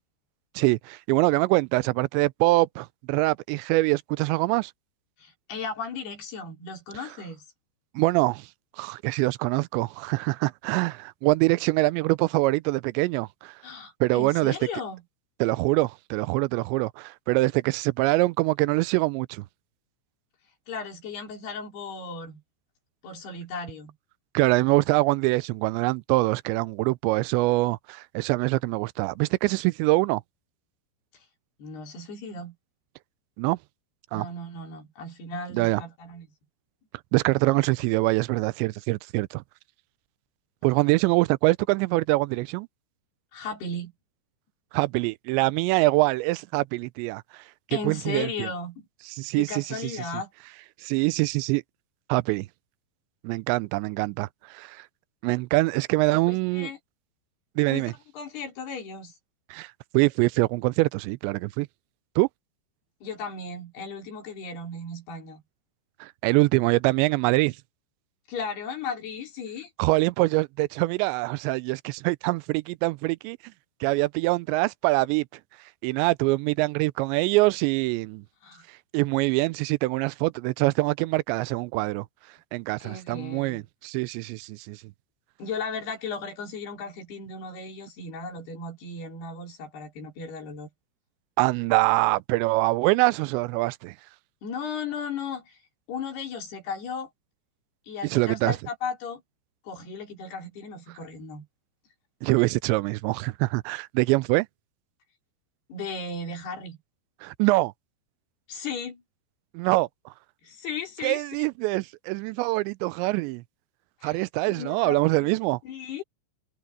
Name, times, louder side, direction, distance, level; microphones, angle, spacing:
voice 1, 0.6-4.7 8.0-8.5 8.8-13.5 14.0-14.6 15.4-19.4 24.3-30.2 33.4-33.6 34.1-34.3 35.5-35.8 37.1-39.4 40.6-42.7 44.7-47.2 47.8-48.5 49.2-49.9 50.8-51.6 52.1-52.5 53.2-54.3 54.5-54.8 55.2-56.7 57.6-57.9 59.5-59.7 59.9-61.7 62.2-62.3 66.0-67.6 69.8-73.4 73.8-75.3 75.8-78.2 78.9-82.1 82.5-84.8 91.4-94.0 98.1-98.6 102.2-104.5 107.2-107.7 109.5-109.9 111.0-113.4 114.0-115.6, right 22 dB, 85° right, 2.8 m, -24 dB
voice 2, 5.2-7.4 13.6-15.0 20.7-22.4 23.0-24.0 31.6-32.5 34.1-36.3 43.3-43.9 47.7-48.9 49.3-50.3 56.3-56.8 57.7-59.1 63.0-65.4 68.3-69.7 78.4-78.7 82.8-83.7 85.4-90.7 94.4-95.6 95.9-97.1 97.9-99.2 99.6-101.5 105.7-106.8 108.5-109.0 110.4-111.5 114.0-115.4 115.6-116.0, left 4 dB, 65° left, 6.7 m, -36 dB
omnidirectional pair, 5.2 m